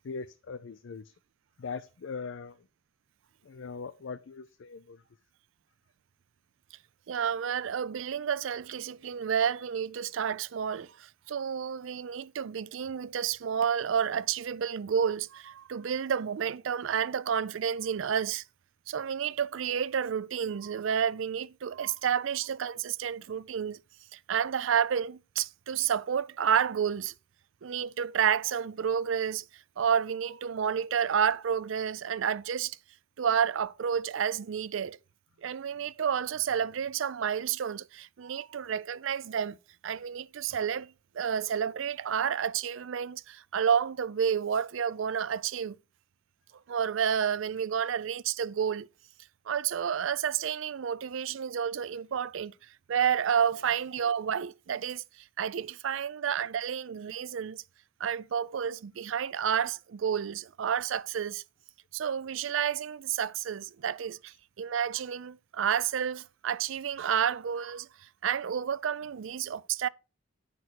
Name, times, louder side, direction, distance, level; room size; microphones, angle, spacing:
voice 1, 0.0-1.1 1.6-2.7 3.4-5.0, left 5 dB, 65° left, 0.5 m, -40 dB
voice 2, 7.1-18.4 18.9-23.8 24.1-27.1 27.6-32.8 33.2-35.0 35.4-39.6 39.8-45.8 46.7-48.9 49.5-52.5 52.9-57.6 58.0-61.4 61.9-69.9, right 8 dB, 75° right, 0.4 m, -30 dB
9.1 x 6.0 x 4.5 m
head